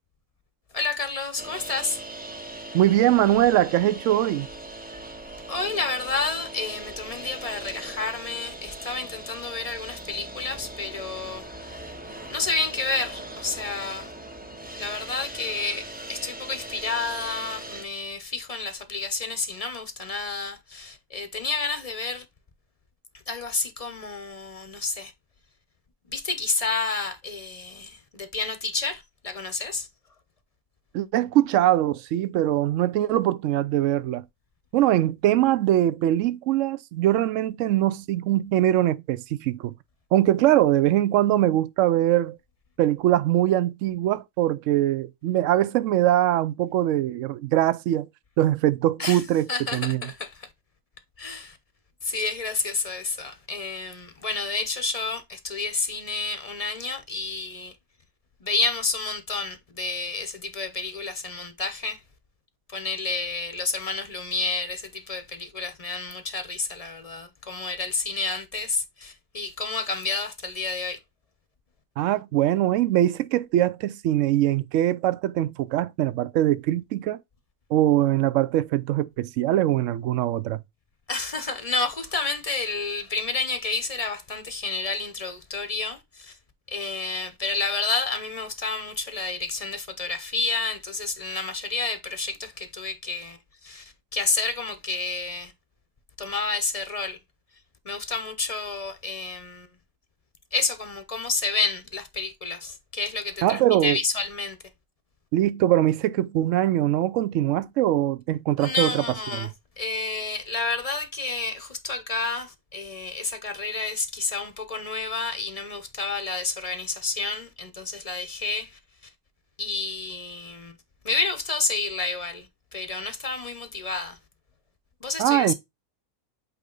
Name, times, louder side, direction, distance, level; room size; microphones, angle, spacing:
voice 1, 0.7-2.0 5.5-11.8 12.3-14.1 14.8-22.2 23.3-25.1 26.1-29.9 49.0-49.2 49.5-50.5 51.2-51.6 52.0-57.7 58.4-62.0 62.7-71.0 81.1-86.3 86.7-93.4 93.6-95.5 96.2-97.2 97.8-99.7 100.5-104.6 108.6-109.5 109.8-118.7 119.6-120.7 121.0-122.5 122.7-124.2 125.0-125.5, left 3 dB, 35° left, 0.7 m, -30 dB
sound 1, 1.4-17.8, right 1 dB, 10° right, 0.4 m, -40 dB
voice 2, 2.7-4.5 30.9-34.2 34.7-39.7 40.1-42.4 42.8-48.1 48.4-50.0 72.0-77.2 77.7-80.6 103.4-104.0 105.3-109.0 109.3-109.5 125.2-125.5, right 13 dB, 70° right, 0.8 m, -22 dB
8.3 x 3.2 x 3.8 m
omnidirectional pair, 1.6 m